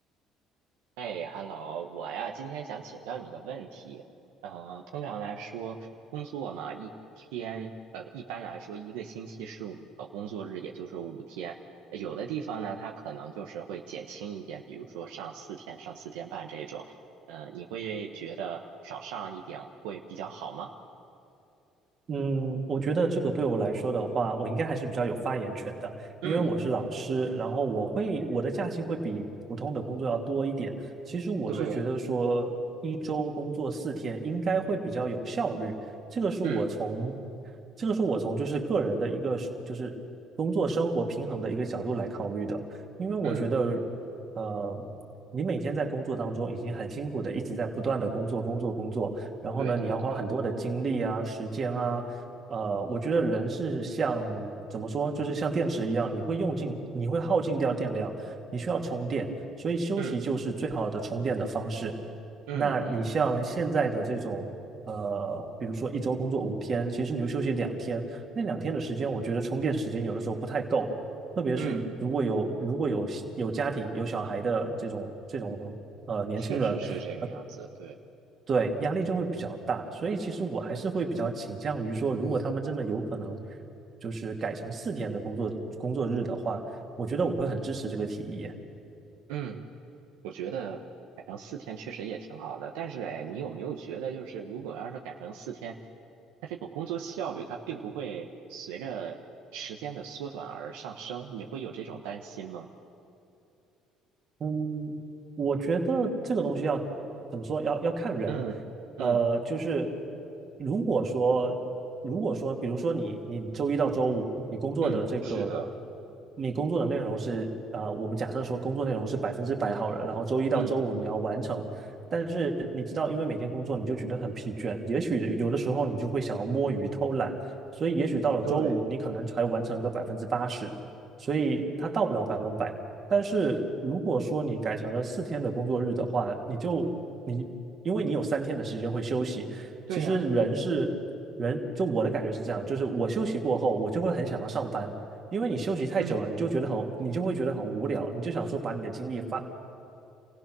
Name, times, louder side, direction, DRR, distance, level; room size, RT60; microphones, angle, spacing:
voice 1, 1.0-4.0 4.4-5.8 6.1-6.9 7.2-11.6 11.9-16.8 17.3-20.7 26.2-26.5 31.5-31.9 36.4-36.7 43.2-43.5 49.6-50.2 60.0-60.2 62.5-63.0 71.6-71.8 76.4-78.0 89.3-89.6 90.2-90.8 91.3-95.8 96.4-99.2 99.5-102.7 108.3-108.6 109.0-109.3 114.8-115.7 120.5-120.7 128.4-128.8 139.9-140.2 146.0-146.2, right 8 dB, 85° right, 1 dB, 1.2 m, -37 dB
voice 2, 22.1-30.7 31.1-32.6 32.8-35.7 36.1-37.2 37.8-40.0 40.4-42.6 43.0-43.8 44.4-44.9 45.3-52.2 52.5-59.3 59.6-61.9 62.5-64.5 64.9-71.0 71.4-75.7 76.1-76.8 78.5-83.4 84.0-85.5 85.8-86.6 87.0-88.5 104.4-105.0 105.4-106.8 107.3-108.4 109.0-109.9 110.6-111.6 112.0-115.6 116.4-121.7 122.1-127.4 127.7-130.7 131.2-132.7 133.1-136.9 137.3-137.5 137.8-139.7 140.0-141.0 141.4-144.9 145.3-149.6, right 4 dB, 45° right, 2 dB, 2.5 m, -29 dB
28.5 x 16.0 x 6.3 m, 2.7 s
supercardioid pair, 80°, 0 cm